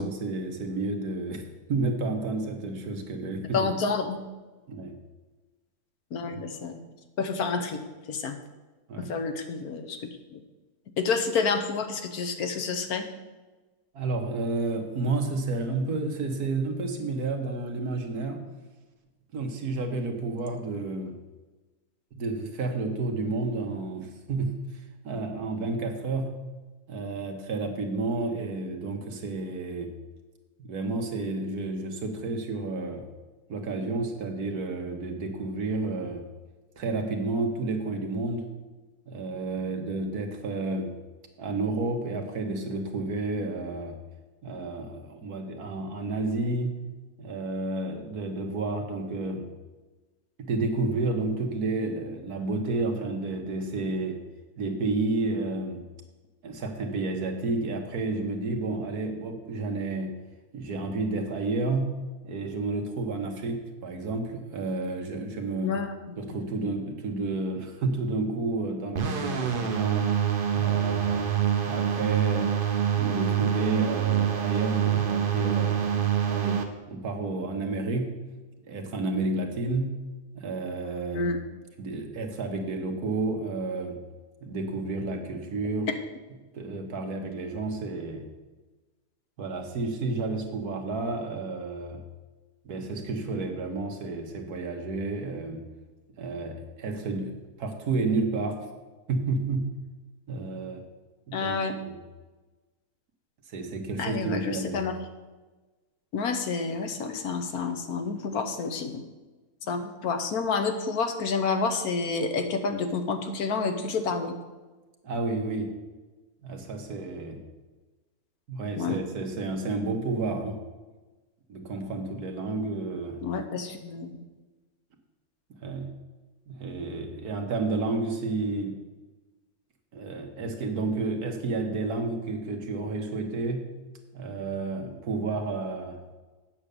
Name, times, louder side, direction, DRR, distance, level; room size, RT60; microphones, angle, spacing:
voice 1, 0.0-3.7 4.7-5.0 6.4-6.5 8.9-9.1 13.9-18.5 19.3-21.2 22.2-24.5 25.1-26.3 26.9-29.9 30.6-33.0 33.5-36.2 36.8-38.5 39.1-40.9 41.4-44.0 44.4-46.8 47.2-49.5 50.4-54.2 54.6-55.9 56.4-60.2 60.5-65.8 66.2-70.1 70.5-71.3 71.6-72.5 73.0-76.6 76.9-78.1 78.7-80.1 80.4-81.3 81.8-84.1 84.4-85.9 86.5-88.3 89.4-92.0 92.7-95.6 96.2-97.3 97.6-98.7 99.1-99.7 100.3-100.8 101.3-102.0 103.5-104.9 115.0-115.8 116.4-117.4 118.5-120.6 121.5-123.2 125.6-125.9 126.5-128.8 129.9-133.7 134.1-136.0, right 3 dB, 70° right, 3 dB, 1.7 m, -31 dB
voice 2, 3.5-4.2 6.1-6.8 7.2-7.8 8.1-8.4 9.1-10.0 10.3-10.4 11.0-13.1 65.6-65.9 81.1-81.4 101.3-101.7 104.0-104.9 106.1-109.0 109.7-114.3 118.8-119.0 123.2-124.2, left 4 dB, 65° left, 7 dB, 1.4 m, -29 dB
sound 1, 69.0-76.6, right 9 dB, 40° right, 0.8 m, -26 dB
8.8 x 6.5 x 6.8 m, 1.2 s
omnidirectional pair, 1.7 m